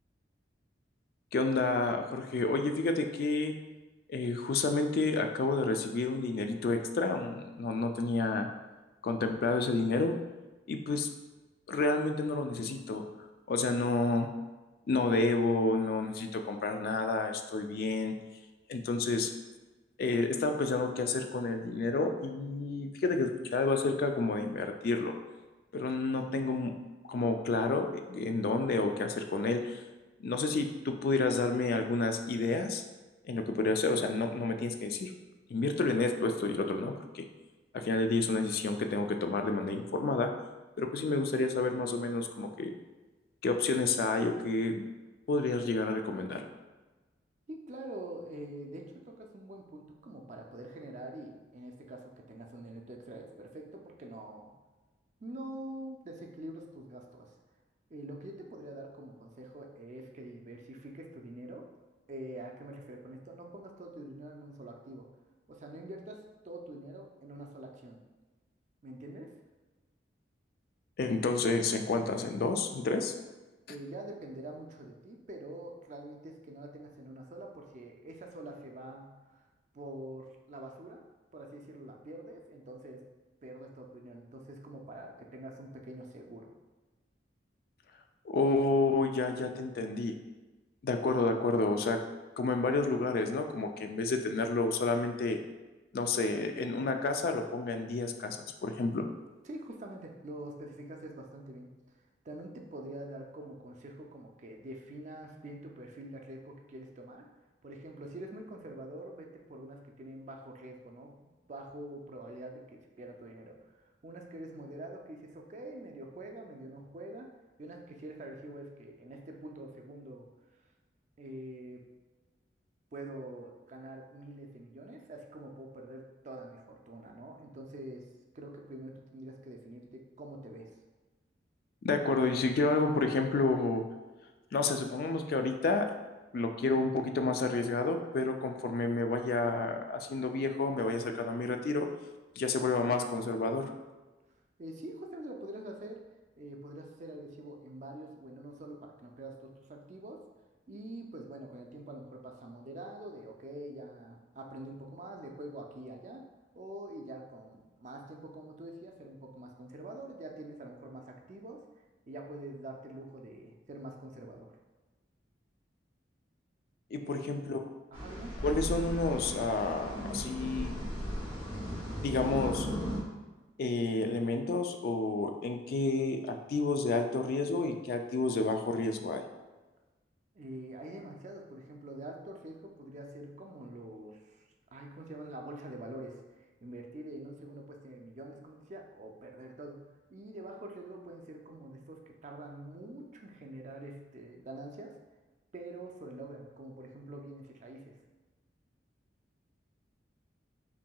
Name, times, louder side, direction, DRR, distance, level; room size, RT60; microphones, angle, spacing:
voice 1, 1.3-3.5 4.1-8.5 9.0-10.2 10.7-11.1 11.7-13.0 13.5-14.3 14.9-18.1 18.7-19.3 20.0-25.1 25.7-26.7 27.1-29.8 30.2-32.8 33.2-35.1 35.5-37.2 37.7-40.3 40.8-42.7 43.4-44.9 45.3-46.4 71.0-73.1 88.3-90.1 90.8-92.0 92.4-95.4 95.9-98.4 98.6-99.1 131.8-133.9 134.5-135.9 136.3-141.9 142.4-143.7 166.9-167.6 168.4-170.7 172.0-172.7 173.6-179.2, left 3 dB, 55° left, 6 dB, 0.3 m, -30 dB
voice 2, 47.5-54.5 55.2-57.4 57.9-61.7 62.1-65.1 65.5-68.0 68.8-69.3 73.7-79.5 79.7-83.0 83.4-86.5 99.4-101.8 102.2-107.3 107.6-117.3 117.6-120.3 121.2-121.8 122.9-128.1 128.3-130.8 144.6-146.1 146.4-150.3 150.7-156.3 156.5-161.7 162.1-164.5 167.0-167.3 167.9-168.4 180.4-186.2 186.6-189.9 190.1-195.0 195.5-198.0, right 1 dB, 40° right, 2 dB, 0.4 m, -45 dB
sound 1, 167.9-173.0, equal, 25° left, 0.8 m, -37 dB
5.6 x 2.6 x 2.3 m, 1.2 s
head